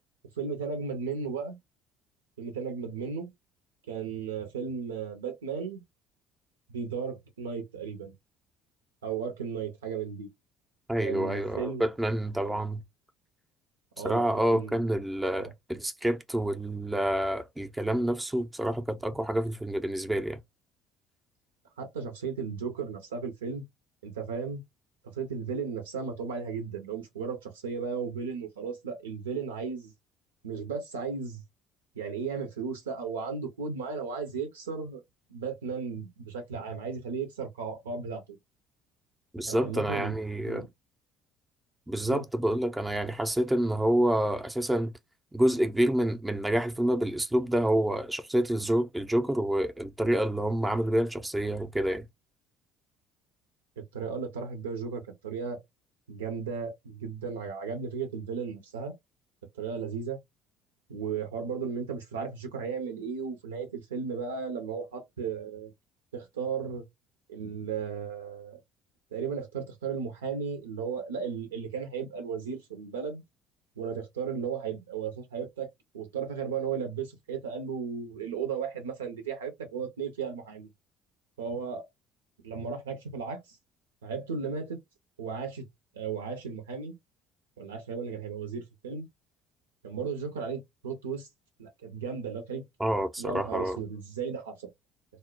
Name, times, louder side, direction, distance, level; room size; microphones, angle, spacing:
voice 1, 0.4-1.6 2.4-3.3 3.9-5.8 6.7-8.1 9.0-10.3 11.0-11.9 14.0-14.9 15.3-15.5 21.8-23.6 24.0-24.6 25.1-29.9 30.4-31.4 31.9-35.0 35.3-38.2 39.4-40.2 40.5-40.7 42.1-42.2 53.8-55.6 56.1-58.9 59.5-60.2 60.9-65.7 66.1-66.9 67.3-68.6 69.1-73.2 73.8-80.7 81.4-81.9 82.4-83.6 84.0-84.8 85.2-85.7 85.9-87.0 87.6-89.1 89.8-91.3 91.6-92.6 93.2-94.7, right 6 dB, 80° right, 0.6 m, -35 dB
voice 2, 10.9-12.8 14.0-20.4 39.3-40.7 41.9-44.9 45.3-52.1 92.8-93.8, right 1 dB, 10° right, 0.5 m, -28 dB
2.1 x 2.0 x 3.7 m
figure-of-eight pair, 60°, 0 cm